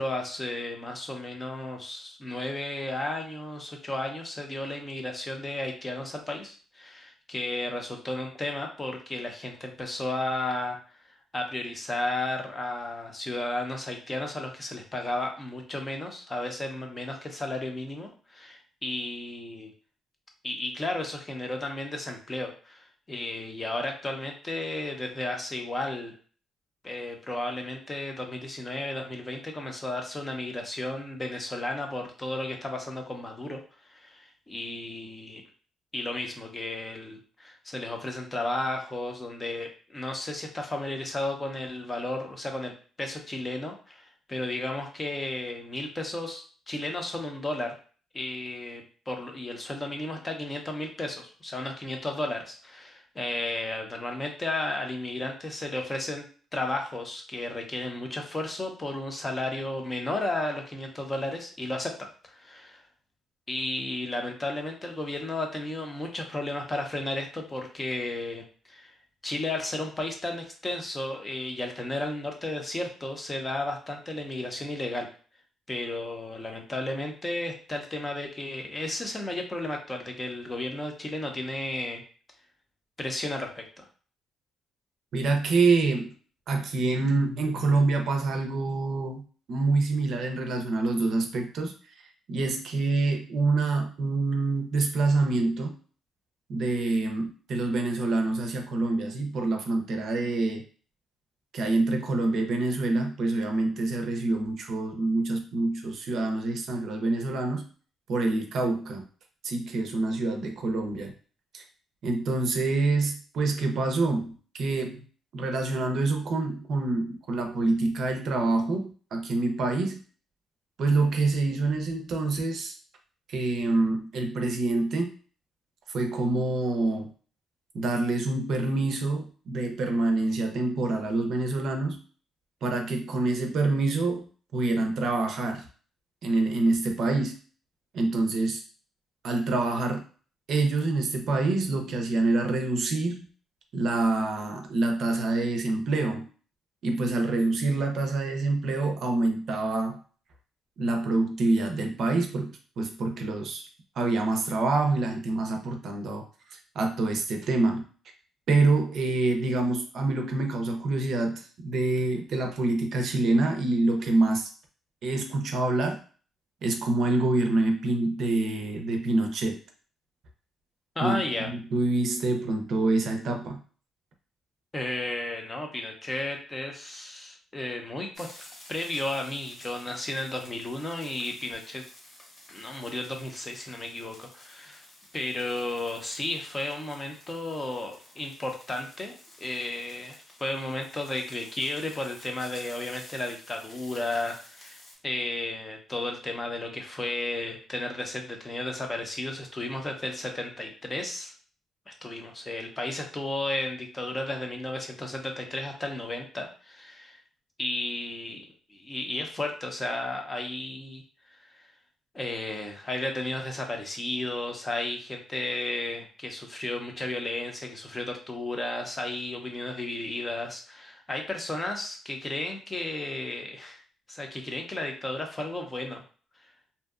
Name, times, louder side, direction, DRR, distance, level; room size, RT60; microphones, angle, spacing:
voice 1, 0.0-10.8 11.3-19.7 20.4-26.1 26.8-33.6 33.9-35.4 35.9-42.7 43.0-47.8 48.1-56.3 56.5-62.8 63.5-68.9 69.2-75.1 75.7-82.0 83.0-83.9 171.0-171.5 174.7-178.3 178.7-181.8 182.5-184.8 185.1-201.3 201.9-207.2 207.6-208.4 208.7-211.0 211.3-211.4 212.1-223.8 224.1-226.0, left 2 dB, 25° left, 2 dB, 0.6 m, -33 dB
voice 2, 85.1-86.1 86.5-89.2 89.5-91.7 92.3-95.7 96.5-100.6 101.5-107.6 108.1-109.0 109.4-111.1 111.5-111.6 112.0-115.0 115.3-120.0 120.8-122.7 123.3-125.1 125.9-127.1 127.7-132.0 132.6-135.7 136.2-137.4 137.9-138.6 139.2-140.0 140.5-143.2 143.7-146.3 146.8-150.0 150.8-153.7 154.0-156.2 156.5-157.8 158.5-164.5 165.0-166.0 166.6-169.6 171.0-173.6, right 2 dB, 65° right, 4 dB, 0.5 m, -26 dB
sound 1, 178.1-195.0, left 1 dB, 50° left, 1.1 m, -51 dB
2.6 x 2.2 x 2.4 m, 0.40 s
cardioid pair, 90°, 0 cm